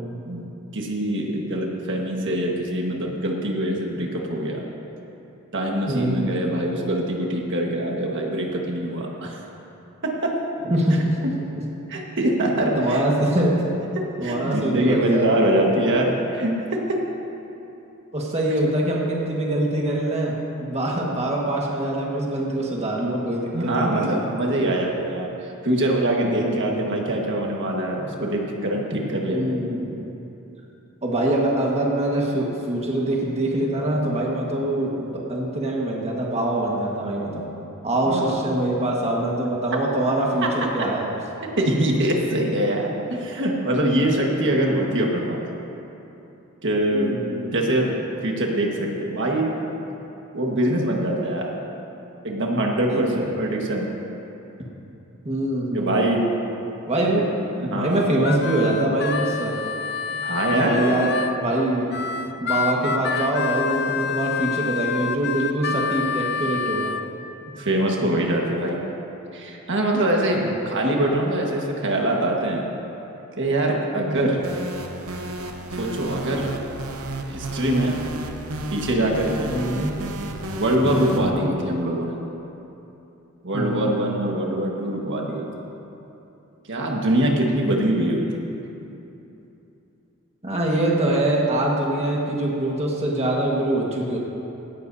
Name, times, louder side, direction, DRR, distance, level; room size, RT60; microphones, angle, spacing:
voice 1, 0.7-4.6 5.5-9.4 10.0-10.3 10.6-10.7 11.9-13.0 14.2-17.0 23.5-25.3 25.6-29.6 38.1-38.7 40.6-40.7 41.6-45.4 46.6-47.2 47.5-47.9 48.2-49.5 50.3-51.6 52.2-53.9 55.7-56.3 57.0-57.2 57.6-58.0 60.2-60.8 67.6-68.8 69.3-72.7 73.4-74.4 75.8-76.7 77.3-78.0 78.7-79.6 80.5-82.2 83.4-85.7 86.7-88.2, right 1 dB, 60° right, -1 dB, 1.6 m, -23 dB
voice 2, 5.9-6.3 10.7-11.1 12.6-13.7 14.2-15.3 18.1-24.1 26.2-27.0 29.3-29.9 31.0-37.5 37.8-41.2 46.9-47.5 52.9-53.3 55.2-56.1 56.9-57.1 57.7-59.6 60.5-61.9 62.4-66.9 70.4-70.5 74.1-74.2 79.5-80.0 81.2-81.5 83.5-83.9 90.4-94.2, right 1 dB, 30° right, -3 dB, 1.6 m, -24 dB
Harmonica, 57.9-61.4 61.9-67.0, left 6 dB, 55° left, 0.7 m, -28 dB
sound 1, 74.4-81.3, right 1 dB, 85° right, 0.9 m, -33 dB
17.0 x 15.0 x 2.8 m, 2.9 s
head